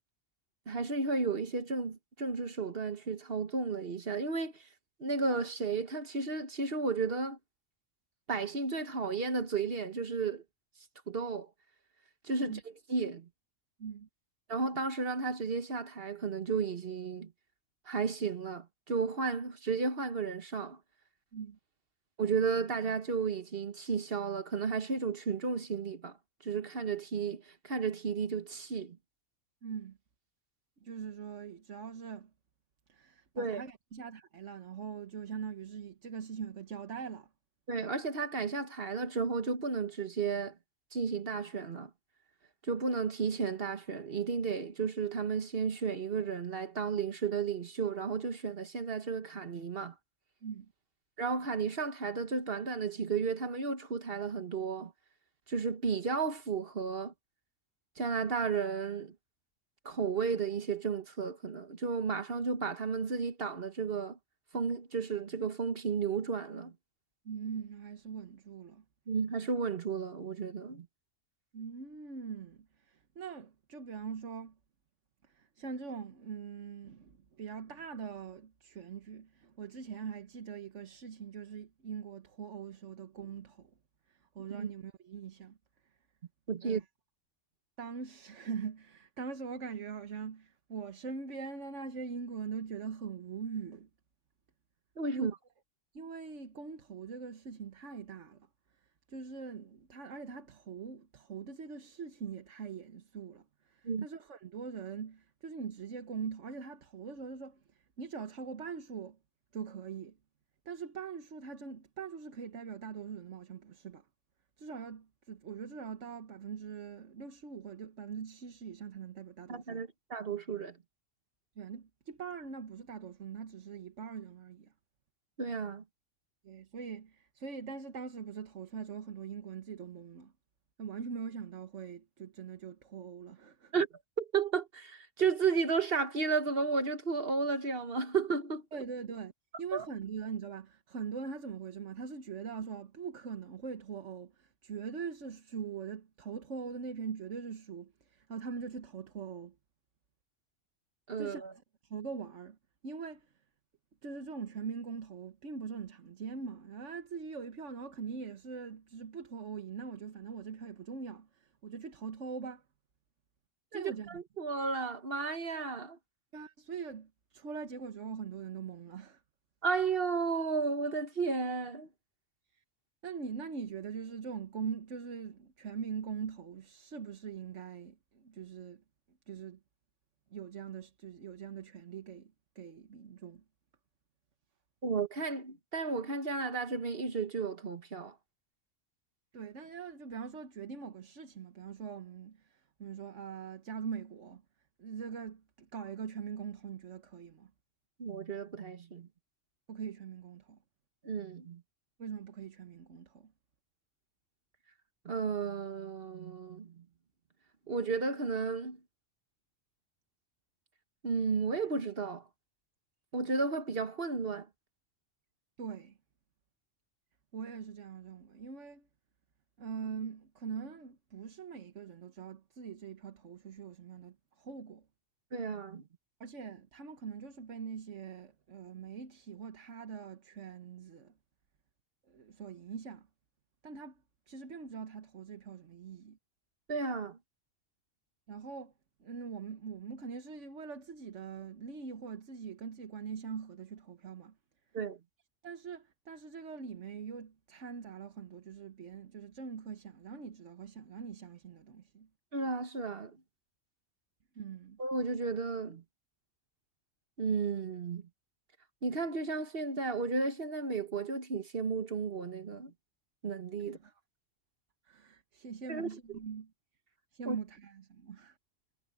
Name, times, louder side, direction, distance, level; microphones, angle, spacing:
voice 1, 0.7-4.7 5.0-7.4 8.3-10.4 11.1-11.5 12.2-12.6 12.9-13.3 14.5-17.3 17.9-20.8 22.2-26.2 26.4-29.0 33.3-33.6 37.7-40.6 40.9-41.9 42.6-49.9 51.2-54.9 55.5-57.1 58.0-59.1 59.8-64.2 64.5-66.7 69.1-70.9 84.5-84.7 86.5-86.8 95.0-95.3 103.8-104.1 119.5-120.8 125.4-125.8 133.7-133.9 134.2-138.6 139.7-139.9 151.1-151.5 163.7-166.0 169.6-171.9 184.8-188.1 198.0-199.1 201.0-201.6 205.0-206.8 207.7-208.8 211.0-212.2 213.1-214.5 225.3-225.8 236.7-237.2 244.7-245.0 252.3-253.2 254.8-255.8 257.2-258.1 258.8-262.7 263.2-263.8 265.7-265.9 267.2-267.4, right 5 dB, 50° right, 1.4 m, -33 dB
voice 2, 29.6-30.0 30.8-32.3 32.9-37.3 50.4-50.7 67.2-68.8 71.5-74.6 75.2-83.7 84.1-85.6 86.6-86.8 87.8-93.9 95.1-95.3 95.9-98.5 98.8-109.2 109.5-110.2 110.6-114.1 114.6-119.8 121.6-124.7 126.4-130.3 130.8-133.7 138.7-139.3 139.6-149.5 151.2-151.4 151.8-152.6 152.8-153.3 154.0-162.6 163.7-164.2 166.3-169.2 172.5-172.6 173.0-178.8 179.3-179.6 180.3-183.4 189.3-194.4 194.8-197.5 199.7-200.6 202.0-203.3 215.6-216.0 217.3-218.9 219.6-224.9 226.2-231.1 232.1-233.1 233.6-236.2 238.3-238.7 239.0-244.4 245.4-252.1 254.3-254.8 263.8-263.9 264.8-266.5 267.1-268.4, right 6 dB, 75° right, 1.5 m, -42 dB
omnidirectional pair, 1.2 m